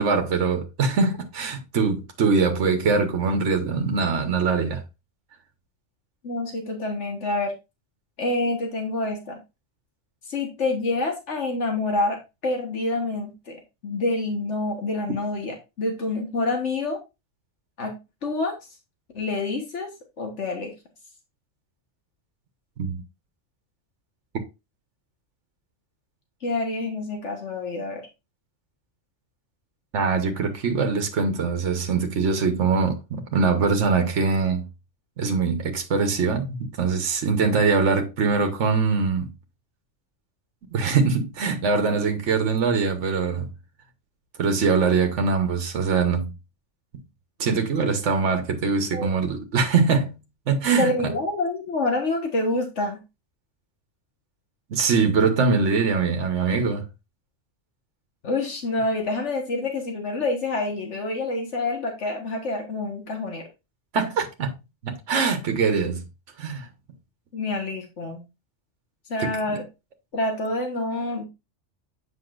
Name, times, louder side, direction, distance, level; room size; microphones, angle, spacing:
voice 1, 0.0-4.8 22.8-23.0 29.9-34.6 35.2-39.3 40.7-43.5 44.4-46.3 47.4-50.2 50.5-51.1 54.7-56.8 63.9-66.1 66.4-66.7 69.2-69.6, right 5 dB, 80° right, 1.3 m, -23 dB
voice 2, 6.2-7.5 8.2-9.4 10.3-17.0 17.8-18.0 18.2-18.6 19.1-19.9 20.2-20.7 26.4-28.1 48.9-49.1 50.8-53.0 58.2-63.5 67.3-68.2 69.1-69.6 70.1-71.3, left 2 dB, 75° left, 1.7 m, -27 dB
7.8 x 5.7 x 2.5 m
omnidirectional pair, 1.2 m